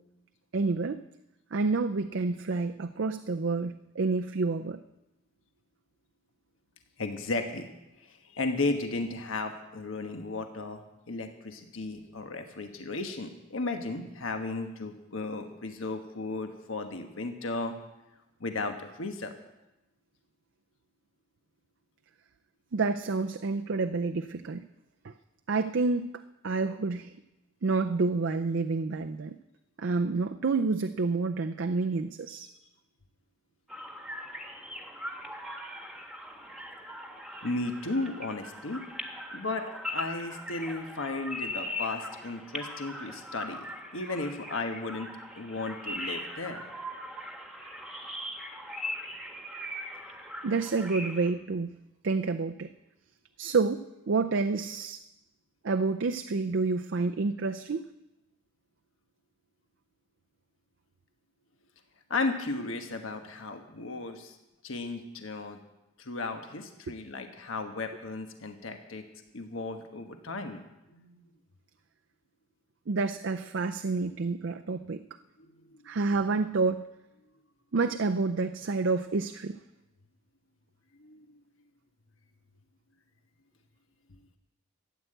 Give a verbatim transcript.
anywhere, and now we can fly across the world in a few hours. Exactly. And they didn't have running water, electricity, or refrigeration. Imagine having to uh, preserve food for the winter without a freezer. That sounds incredibly difficult. I think I would not do while living back then. I'm not too used to modern conveniences. Me too, honestly. But I still find the past interesting to study, even if I wouldn't want to live there. That's a good way to think about it. So, what else about history do you find interesting? I'm curious about how wars changed uh, throughout history, like how weapons and tactics evolved over time. That's a fascinating pra- topic. I haven't thought much about that side of history.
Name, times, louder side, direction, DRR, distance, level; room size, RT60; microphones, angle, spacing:
voice 1, 0.5-1.0 1.5-4.8 22.7-24.7 25.0-25.1 25.5-27.2 27.6-29.3 29.8-32.5 50.4-51.8 52.0-52.7 53.4-55.0 55.6-57.9 72.9-75.0 75.8-76.9 77.7-79.6, right 4 dB, 60° right, 7 dB, 0.5 m, -29 dB
voice 2, 7.0-7.7 8.0-17.7 18.4-19.3 37.4-38.8 39.3-43.7 43.9-45.1 45.3-46.6 62.1-64.4 64.6-65.6 66.0-69.0 69.3-70.6 70.9-71.2 75.4-75.9 81.0-81.4, left 3 dB, 80° left, 5 dB, 1.3 m, -35 dB
sound 1, 33.7-51.3, left 1 dB, ahead, 1.3 m, -40 dB
14.0 x 9.3 x 7.8 m, 0.96 s
head